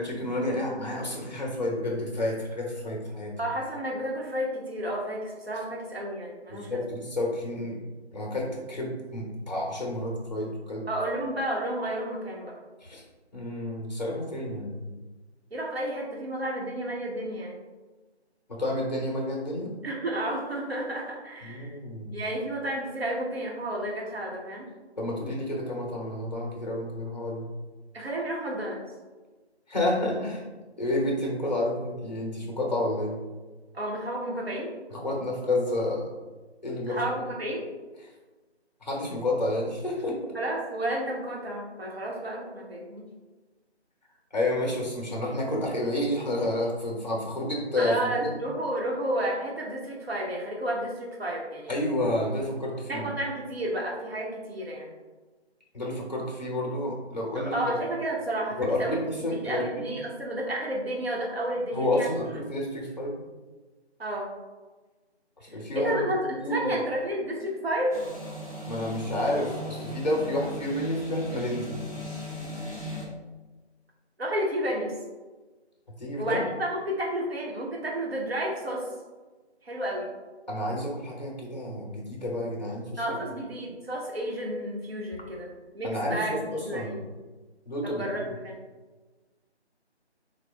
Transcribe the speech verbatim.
تشيكن وناجي عليها معايا اصلا اي حاجه فرايد بجد، كفايه في الحاجات الفرايد في حياتي. اه، حاسه انك بتاكل فرايد كتير. اه، فاكس بصراحه، فاكس قوي يعني ملهاش بالظبط، لازمه. لسه واكلين، لو اكلت كريب بتاع عشر مرات فرايد وكلت. اقول لهم بقى، اقول لهم غيروا المكان بقى. امم تصرفوا فين يعني؟ يروح في اي حته، في مطاعم الدنيا ماليه الدنيا يعني. مطاعم الدنيا ماليه الدنيا. اه. مم. يعني في مطاعم كتير قوي ممكن يروحوها، والله جاتش على ده، فاهم. طب ما تقولي لي كده كام مطعم، انا مطاعم كتير قوي ممكن نروحها دي. خلينا نروح ماكدونالدز. ايه يا بنتي المقاطعة دي؟ انت انت مش مقاطعة ولا ايه؟ اه، متحرك متابعين. اخواتنا في غزة، ايه اللي بيحصل؟ متحرك متابعين. محدش مقاطع يعني. خلاص، ولا انت مقاطع، فخلاص بقى ما تضايقنيش. ايوه ماشي، بس مش هنروح ناكل اكل ايه احنا في في- في خروجة خلاص، فندق. روحوا روحوا حته في ديستريكت خمسة، يعني خليكوا بقى في ديستريكت خمسة يعني. ايوه ده اللي فكرت هناك فيه. مطاعم كتير بقى، في حاجات كتيرة يعني. ده اللي فكرت فيه برضو، لو طب اه، انا قلنا. شايفة كده بصراحة، هو فاكس قوي. الاركيد بس فاكس قوي من ايه اصلا؟ وده في اخر الدنيا وده في اول الدنيا، هو ليه اصلا عاملين اركيد كده؟ في ديستريكت فايف. اه. في ايه ده؟ واحد بالظبط، انت ثانية، انت فيهم. رايحين ديستريكت خمسة؟ ما انا مش عارف، اصل في ده وفي واحد فيه فينيس، في واحد في مدينتي. روح اللي فيه فانيوس. هتيجي في ده. وبعدين بقى ممكن تاكلوا فين؟ ممكن تاكلوا ذا درايف صوص، حلو قوي. انا عايز اكل حاجه كده جديده بقى يا جدعان، صوص اه، صوص ايه؟ جديد، صوص ايجن فيوجن كده، انا ميكس عارف بقى صوص جديد اصلا، غريب. دوته طب قبل كده. جربه، حلو.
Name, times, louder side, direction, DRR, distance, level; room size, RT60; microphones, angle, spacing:
voice 1, 0.0-3.3 6.5-7.8 8.1-10.9 12.8-13.0 13.3-14.8 18.5-19.7 21.4-22.2 25.0-27.5 29.7-30.4 30.8-33.2 34.9-36.1 36.6-37.0 38.8-40.3 44.3-48.3 51.7-53.1 55.7-57.6 58.6-59.9 61.7-63.2 65.4-66.1 66.4-66.8 68.7-71.8 76.0-76.4 80.5-83.2 85.8-86.9 87.7-88.0, left 1 dB, 40° left, -1 dB, 0.9 m, -30 dB
voice 2, 3.4-6.8 10.9-12.6 15.5-17.6 19.8-21.7 22.1-24.7 27.9-28.9 33.7-34.7 36.9-37.7 40.3-43.1 47.8-51.7 52.9-54.9 57.3-59.0 59.3-62.1 64.0-64.3 65.7-68.0 74.2-75.0 76.2-78.9 79.6-80.1 83.0-85.5 85.7-87.0 87.8-88.6, right 1 dB, 60° right, -2 dB, 1.1 m, -31 dB
sound 1, 67.9-73.1, equal, 30° right, 0.8 m, -37 dB
4.3 x 2.2 x 3.4 m, 1.3 s
figure-of-eight pair, 175°, 34 cm